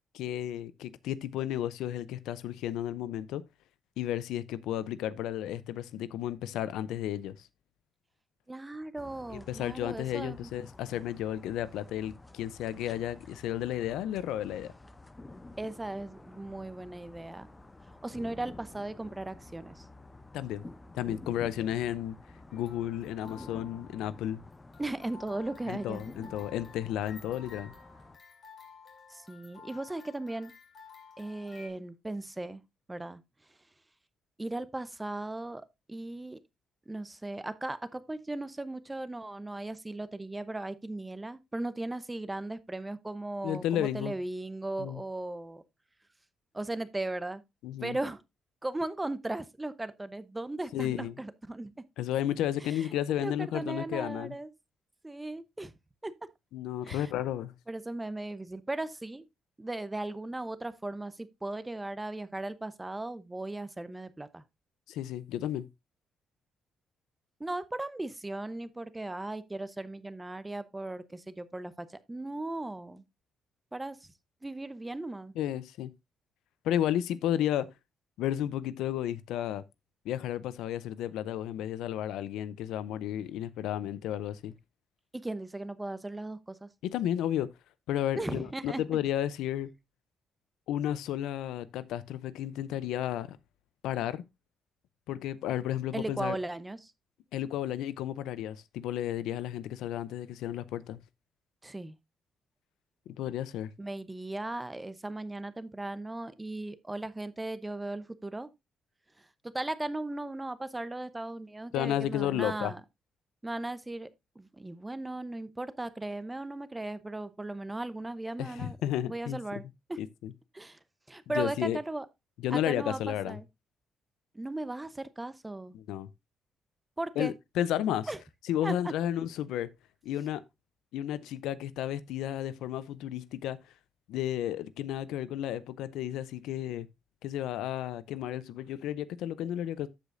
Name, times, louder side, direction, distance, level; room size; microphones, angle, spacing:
voice 1, 0.1-3.4 4.0-7.5 9.3-14.7 20.3-20.6 20.9-22.2 22.5-24.4 25.7-27.7 43.4-44.1 44.8-45.0 47.6-48.0 50.7-51.1 52.0-54.3 56.5-57.5 64.9-65.7 75.4-75.9 76.6-77.7 78.2-79.6 80.0-84.5 86.8-87.5 87.9-89.7 90.7-93.4 93.8-94.2 95.1-96.4 97.3-101.0 103.1-103.7 111.7-112.7 118.4-119.7 120.0-120.3 121.3-121.8 122.4-123.4 125.7-126.1 127.2-128.1 128.5-129.7 130.0-130.4 130.9-133.6 134.1-136.9 137.2-139.9, left 11 dB, 90° left, 0.5 m, -33 dB
voice 2, 8.5-10.6 15.6-17.5 18.0-19.9 24.8-26.0 29.1-30.5 31.2-32.6 32.9-33.2 34.4-36.4 36.9-45.6 46.5-47.4 47.8-48.2 48.6-51.7 52.6-54.5 55.0-55.7 56.0-56.1 56.8-57.1 57.7-59.3 59.6-64.4 67.4-73.0 73.7-74.0 74.4-75.3 85.1-86.7 88.2-88.8 95.9-96.9 101.6-101.9 103.8-108.5 109.4-112.8 113.4-114.1 114.4-118.8 119.1-119.6 119.9-120.0 120.5-120.8 121.1-122.1 122.5-123.4 124.3-125.8 127.0-127.3 128.1-128.2 128.6-128.9, right 2 dB, 15° right, 0.8 m, -37 dB
sound 1, 9.0-28.2, left 2 dB, 20° left, 0.5 m, -50 dB
sound 2, 22.5-31.7, left 5 dB, 50° left, 3.0 m, -53 dB
14.5 x 5.1 x 2.5 m
cardioid pair, 90°, 0 cm